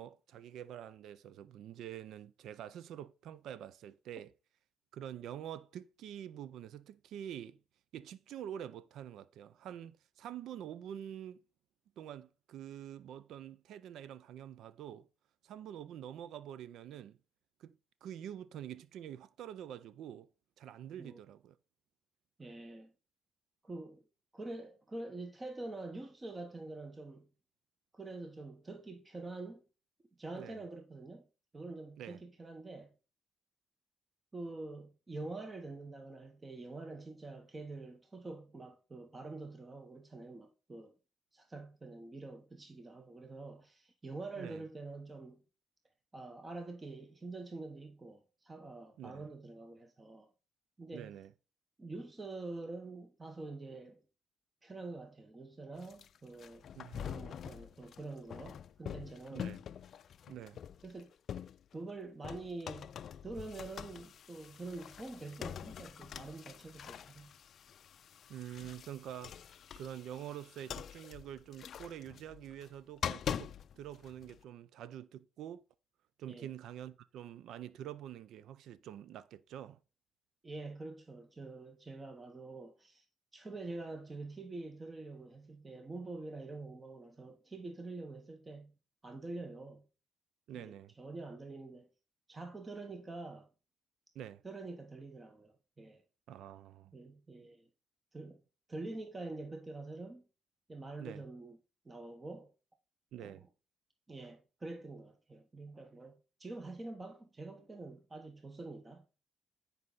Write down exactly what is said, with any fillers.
어, 자기 개발하는 데 있어서 문제는 제가 스스로 평가해 봤을 때 그런 영어 듣기 부분에서 특히 이게 집중을 오래 못 하는 것 같아요. 한 삼 분, 오 분 동안 그 뭐 어떤 테드나 이런 강연 봐도 삼 분, 오 분 넘어가 버리면은 그, 그 이후부터는 이게 집중력이 확 떨어져가지고 잘 안 음, 들리더라고요. 예. 그, 그래, 그래, 이 테드나 뉴스 같은 거는 좀, 그래도 좀 듣기 편한, 저한테는 네, 그렇거든요. 그거는 좀 듣기 네, 편한데, 그, 영화를 듣는다거나 할 때, 영화는 진짜 걔들 토족 막 그 발음도 들어가고 그렇잖아요. 막 그, 삭삭 그냥 밀어붙이기도 하고. 그래서 영화를 들을 네, 때는 좀, 아, 알아듣기 힘든 측면도 있고, 사, 어, 네, 방언도 들어가고 해서. 근데 네네, 뉴스는 다소 이제 편한 것 같아요. 뉴스나 그, 그 그런 거, 콘텐츠는. 네, 네, 그래서 그걸 많이 들으면은 또 그런 도움 될수 있습니다. 그 발음 자체도 좋고. 음, 그러니까 그런 영어로서의 집중력을 좀 오래 유지하기 위해서도 계속 들어보는 게 좀 자주 듣고 좀 긴 예, 강연도 좀 많이 들어보는 게 확실히 좀 낫겠죠? 예, 그렇죠. 저, 제가 봐도 처음에 제가 지금 티비 들으려고 했을 때, 문법이나 이런 거 공부하고 나서 티비 들으려고 했을 때 안 들려요. 이게 네네, 전혀 안 들리는데 자꾸 들으니까, 네. 들으니까 들리더라고요. 예. 아, 예, 예. 들, 들리니까 이제 그때 가서는 이제 말도 네, 좀 나오고, 네. 예, 그랬던 것 같아요. 그러니까 뭐, 지금 하시는 방법 제가 볼 때는 아주 좋습니다.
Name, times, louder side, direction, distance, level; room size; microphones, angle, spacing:
voice 1, 0.0-4.3 4.9-7.6 7.9-11.4 12.0-15.1 15.4-17.2 17.6-20.3 20.6-21.6 30.4-30.6 32.0-32.2 44.4-44.6 49.0-49.3 50.9-51.3 56.7-57.3 59.3-59.6 60.3-60.6 68.3-75.6 76.2-79.8 90.5-90.9 94.1-94.4 96.3-96.9 101.0-101.2 103.1-103.5, right 10 dB, 80° right, 0.5 m, -46 dB
voice 2, 22.4-22.9 23.6-24.0 24.3-27.3 27.9-29.6 30.2-31.3 31.5-32.9 34.3-40.9 41.3-45.4 46.1-50.3 50.8-51.2 51.8-54.0 54.6-56.7 57.0-59.5 60.8-61.1 61.7-62.9 63.2-67.3 76.3-76.5 80.4-83.0 83.3-88.7 89.0-89.9 90.5-91.9 92.3-93.5 94.4-96.0 96.9-97.7 98.1-98.4 98.7-100.2 100.7-101.6 101.8-102.5 103.2-103.4 104.1-109.0, right 2 dB, 25° right, 1.1 m, -46 dB
sound 1, 55.8-61.9 62.2-74.4, left 9 dB, 60° left, 0.4 m, -45 dB
9.6 x 5.3 x 4.0 m
cardioid pair, 90°, 0 cm